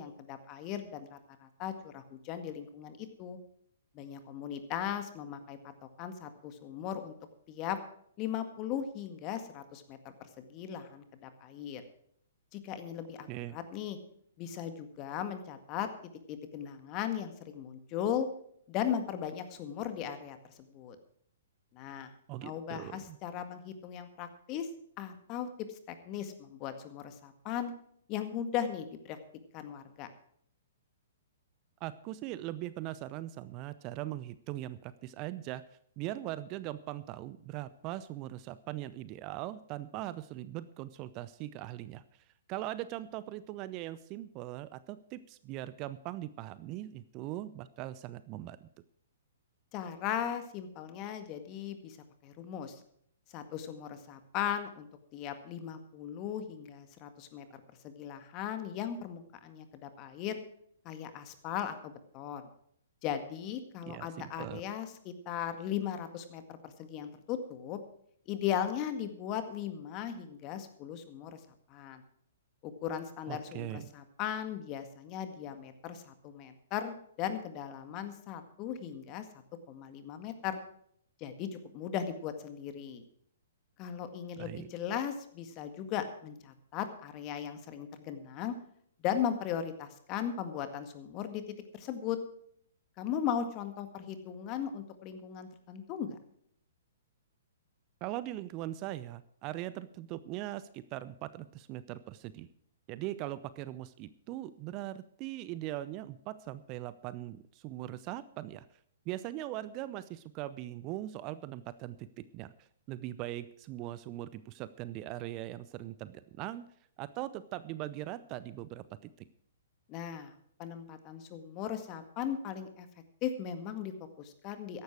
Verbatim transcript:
yang kedap air dan rata-rata curah hujan di lingkungan itu. Banyak komunitas memakai patokan satu sumur untuk tiap lima puluh hingga seratus meter persegi lahan kedap air. Jika ingin lebih Oke. akurat nih, bisa juga mencatat titik-titik genangan yang sering muncul dan memperbanyak sumur di area tersebut. Nah, Oh mau gitu. bahas cara menghitung yang praktis atau tips teknis membuat sumur resapan yang mudah nih dipraktikkan warga? Aku sih lebih penasaran sama cara menghitung yang praktis aja, biar warga gampang tahu berapa sumur resapan yang ideal tanpa harus ribet konsultasi ke ahlinya. Kalau ada contoh perhitungannya yang simple atau tips biar gampang dipahami, itu bakal sangat membantu. Cara simpelnya jadi bisa pakai rumus. Satu sumur resapan untuk tiap lima puluh hingga seratus meter persegi lahan yang permukaannya kedap air kayak aspal atau beton. Jadi kalau Ya, ada simple. area sekitar lima ratus meter persegi yang tertutup, idealnya dibuat lima hingga sepuluh sumur resapan. Ukuran standar sumur Oke. resapan biasanya diameter satu meter dan kedalaman satu hingga satu koma lima meter. Jadi cukup mudah dibuat sendiri. Kalau ingin lebih Baik. jelas bisa juga mencatat area yang sering tergenang dan memprioritaskan pembuatan sumur di titik tersebut. Kamu mau contoh perhitungan untuk lingkungan tertentu nggak? Kalau di lingkungan saya, area tertutupnya sekitar empat ratus meter persegi. Jadi kalau pakai rumus itu berarti idealnya empat sampai delapan sumur resapan ya. Biasanya warga masih suka bingung soal penempatan titiknya. Lebih baik semua sumur dipusatkan di area yang sering tergenang atau tetap dibagi rata di beberapa titik. Nah, penempatan sumur resapan paling efektif memang difokuskan di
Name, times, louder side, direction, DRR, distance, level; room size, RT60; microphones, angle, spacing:
voice 1, 0.0-3.4 3.9-5.6 6.0-7.2 7.5-7.8 8.2-11.8 12.5-14.0 14.4-15.9 16.3-18.3 18.7-20.4 20.7-21.0 21.7-22.1 22.4-24.7 25.0-25.5 25.9-27.7 28.1-29.2 29.5-30.1 49.7-52.0 52.2-52.8 53.3-57.5 57.8-60.4 60.9-62.5 63.0-67.8 68.3-71.4 71.7-72.0 72.6-79.3 79.7-80.6 81.2-83.0 83.8-88.5 89.0-91.4 91.7-92.2 93.0-96.2 119.9-120.3 120.6-122.9 123.2-124.8, left 9 dB, 30° left, 9 dB, 1.9 m, -37 dB
voice 2, 22.3-23.2 31.8-35.6 36.0-42.0 42.5-48.7 63.9-64.6 73.3-73.9 84.4-84.7 98.0-102.5 102.9-108.7 109.1-116.7 117.0-119.3, right 14 dB, 35° right, 16 dB, 0.6 m, -40 dB
14.5 x 11.5 x 4.8 m, 0.66 s
figure-of-eight pair, 115°, 0 cm